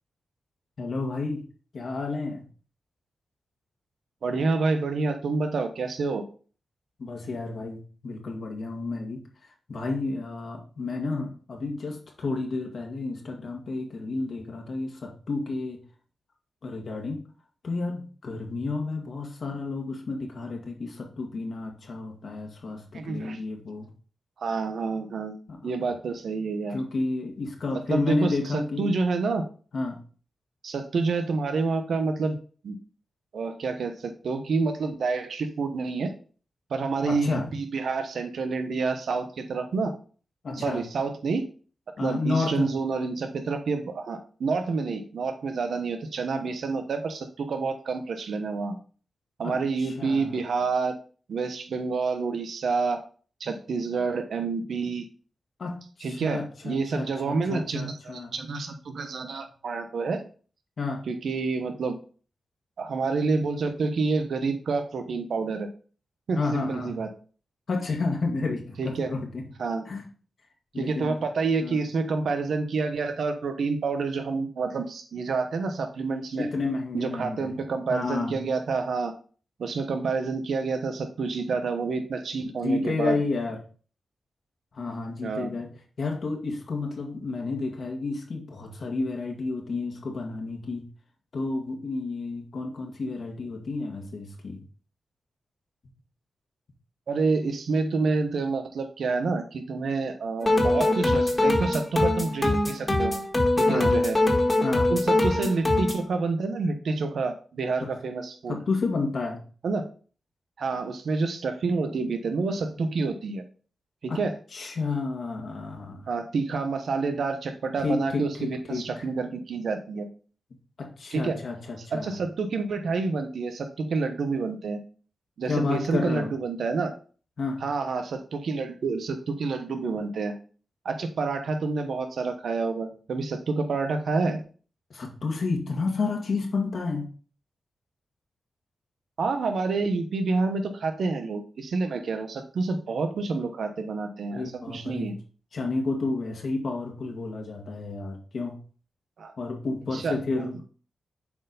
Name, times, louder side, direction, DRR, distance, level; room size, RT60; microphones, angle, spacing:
voice 1, 0.8-1.4 1.7-2.4 7.0-9.2 9.7-15.8 16.6-17.2 17.6-23.9 25.5-25.7 26.7-28.9 29.7-30.0 37.0-37.5 40.4-40.8 42.0-42.7 49.4-50.4 55.6-58.3 60.8-61.0 66.4-67.0 67.7-69.4 69.9-70.1 70.7-71.2 71.6-71.8 76.3-77.5 77.9-78.4 82.6-83.6 84.7-85.7 86.0-90.9 91.3-94.6 103.7-103.9 104.6-104.9 107.8-107.9 108.5-109.4 114.1-114.2 114.5-116.1 117.8-119.1 120.8-122.2 125.5-126.3 127.4-127.7 134.9-137.1 144.3-145.2 145.5-148.6 149.4-150.5, left 3 dB, 65° left, 1 dB, 1.7 m, -31 dB
voice 2, 4.2-6.2 22.9-23.4 24.4-25.4 25.6-26.8 27.9-29.4 30.6-32.4 32.6-32.8 33.3-36.2 36.7-39.9 40.6-41.4 42.0-48.8 49.4-50.9 51.3-53.0 53.4-55.0 56.0-60.3 61.1-62.0 62.8-65.7 66.3-67.1 68.8-69.1 69.6-69.9 70.8-76.5 76.9-79.1 79.6-83.2 85.2-85.5 97.1-103.1 103.6-104.2 104.9-108.6 109.6-109.9 110.6-113.4 114.0-114.3 116.1-120.1 121.1-121.4 121.9-124.8 125.4-126.9 127.6-130.3 130.8-134.4 139.2-145.1 149.2-149.3 149.9-150.6, right 4 dB, 75° right, 7 dB, 1.0 m, -28 dB
sound 1, 100.4-106.0, left 2 dB, 25° left, 1.8 m, -23 dB
7.3 x 4.5 x 4.1 m, 0.40 s
cardioid pair, 60°, 0 cm